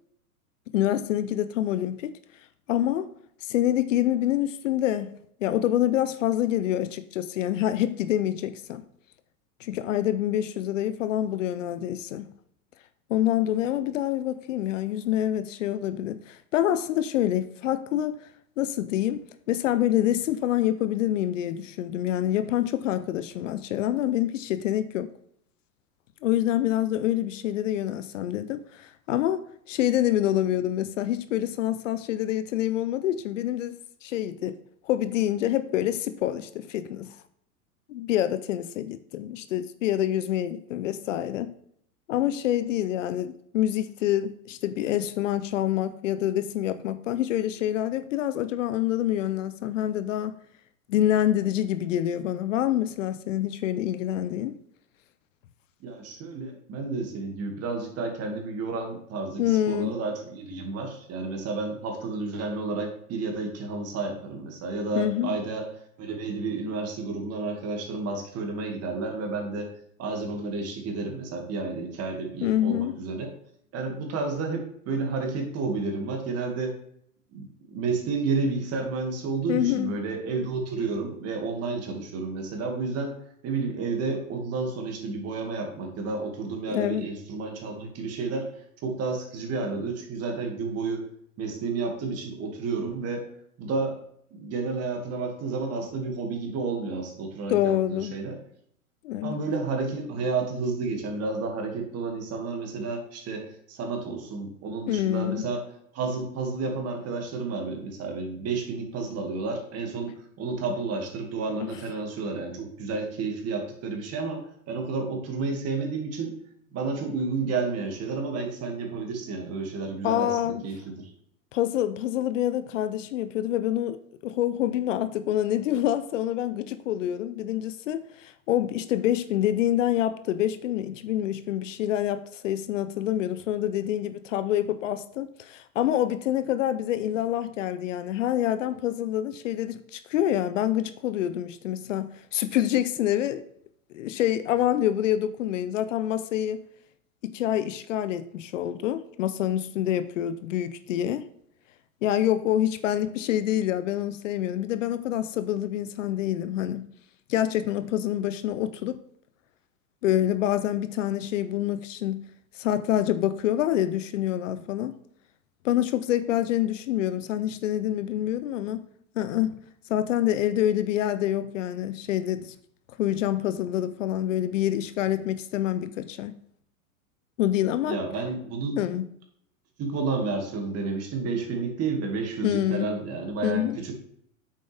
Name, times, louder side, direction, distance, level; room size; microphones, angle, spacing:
voice 1, 0.7-2.1 2.7-3.1 3.4-5.1 5.4-8.8 9.6-12.3 13.1-18.2 18.6-25.1 26.2-29.4 29.7-34.6 34.8-37.1 37.9-41.5 42.1-50.3 50.9-54.6 59.4-59.9 64.9-65.4 72.4-73.0 79.5-79.9 86.7-87.1 97.5-98.1 99.0-99.4 104.9-105.5 111.6-111.7 120.0-120.7 121.5-143.4 143.9-146.6 147.2-151.3 152.0-156.8 157.3-159.0 160.0-162.2 162.5-165.0 165.6-168.9 169.2-169.6 169.9-172.5 173.0-176.4 177.4-178.0 178.8-179.1 182.4-182.9 183.4-183.8, left 12 dB, 55° left, 0.7 m, -26 dB
voice 2, 55.8-65.7 66.0-69.7 70.0-73.3 73.7-76.8 77.3-83.2 83.4-88.5 88.8-91.1 91.4-93.2 93.6-94.0 94.3-98.4 99.2-105.6 105.9-116.3 116.7-121.0 177.8-178.8 179.8-183.9, right 4 dB, 35° right, 2.3 m, -31 dB
8.8 x 7.3 x 3.5 m
hypercardioid pair, 100°, 45 cm